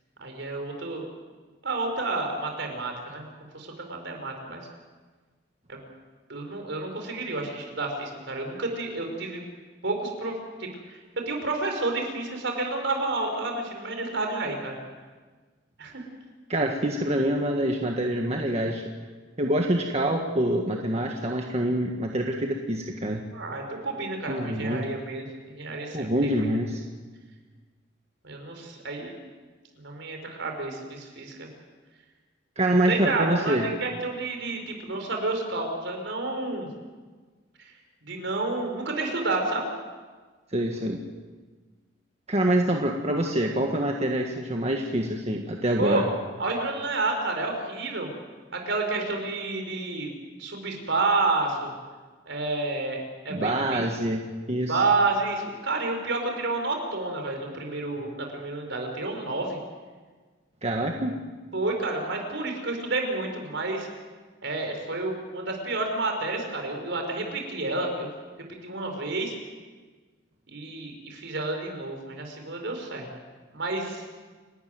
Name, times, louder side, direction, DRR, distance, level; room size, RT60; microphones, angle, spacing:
voice 1, 0.2-1.0 1.6-3.2 3.5-4.6 5.7-5.9 6.3-9.4 9.8-14.8 15.8-16.0 23.3-26.3 28.2-29.1 29.8-31.5 32.9-36.7 37.6-37.7 38.0-39.7 45.8-46.0 46.4-48.1 48.5-50.1 50.4-51.7 52.3-53.8 54.7-59.6 61.5-63.9 64.4-68.1 68.6-69.3 70.5-73.1 73.5-74.0, right 2 dB, 65° right, 3 dB, 5.0 m, -30 dB
voice 2, 16.5-18.8 19.4-23.2 24.3-25.0 25.9-26.8 32.6-33.7 40.5-41.0 42.3-46.0 53.3-54.2 54.5-54.8 60.6-61.1, right 1 dB, 35° right, 2 dB, 1.6 m, -26 dB
29.0 x 13.0 x 9.4 m, 1.4 s
head